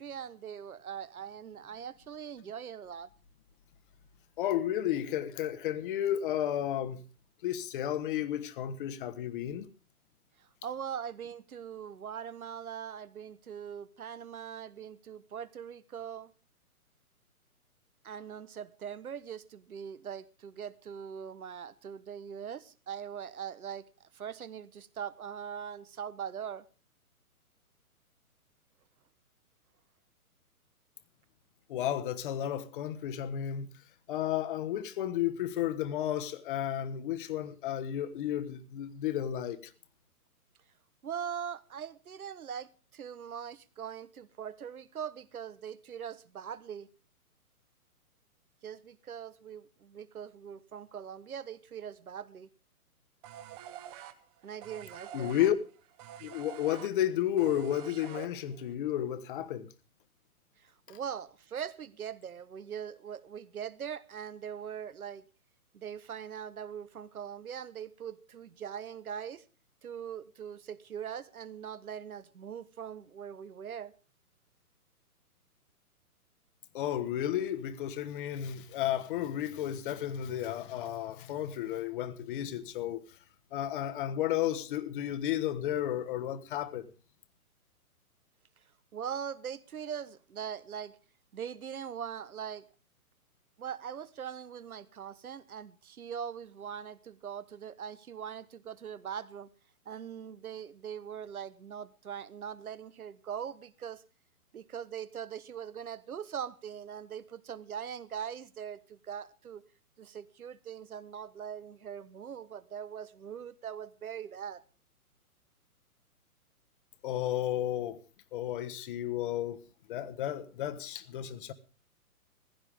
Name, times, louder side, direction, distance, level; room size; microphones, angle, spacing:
voice 1, 0.0-3.1 10.4-16.3 18.0-26.6 41.0-46.9 48.6-52.5 54.4-55.4 60.6-65.2 65.7-69.4 69.8-73.9 88.9-91.0 91.3-92.6 93.6-99.5 99.8-104.0 104.5-109.6 110.0-114.6, right 8 dB, 70° right, 1.3 m, -41 dB
voice 2, 4.4-7.0 7.4-9.7 31.7-33.7 34.1-39.7 55.1-55.6 56.2-59.7 76.7-83.0 83.5-86.9 117.0-118.0 118.3-119.6 119.9-121.5, left 11 dB, 35° left, 1.3 m, -32 dB
sound 1, 53.2-58.7, right 11 dB, 25° right, 1.3 m, -47 dB
17.5 x 15.5 x 3.6 m
figure-of-eight pair, 135°, 45 cm